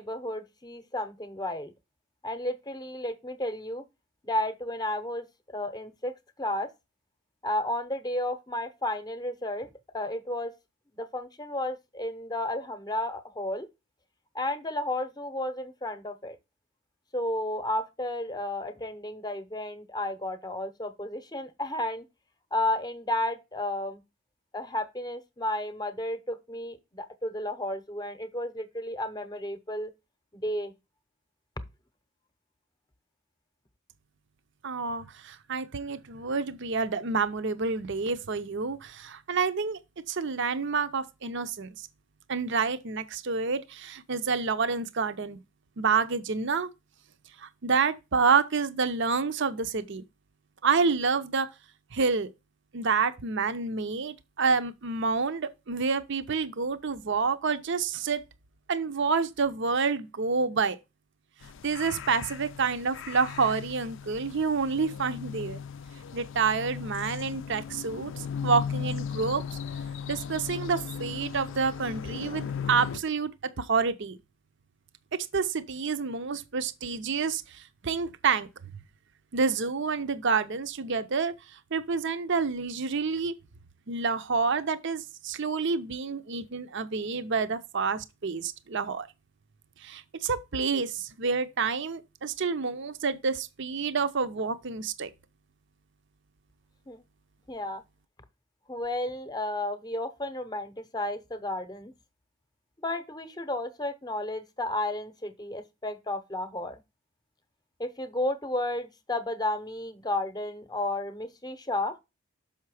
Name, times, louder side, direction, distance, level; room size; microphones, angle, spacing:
voice 1, 0.0-1.7 2.2-3.8 4.2-5.3 5.5-6.1 6.4-6.7 7.4-9.7 9.9-10.5 10.9-13.7 14.3-16.4 17.1-22.1 22.5-24.0 24.5-29.9 30.3-30.7 96.9-97.0 97.5-97.8 98.7-101.9 102.8-106.8 107.8-112.0, left 1 dB, 20° left, 0.8 m, -32 dB
voice 2, 34.6-39.8 40.1-41.7 42.3-45.4 45.8-46.7 47.4-50.0 50.6-51.5 51.9-52.3 52.7-58.2 58.7-60.8 61.6-65.6 66.1-69.4 70.1-73.3 73.6-74.2 75.3-78.5 79.3-81.3 81.7-83.3 83.9-89.1 89.8-95.1, right 5 dB, 60° right, 0.7 m, -28 dB
sound 1, 61.4-73.0, left 7 dB, 60° left, 0.4 m, -37 dB
6.5 x 5.8 x 4.8 m
head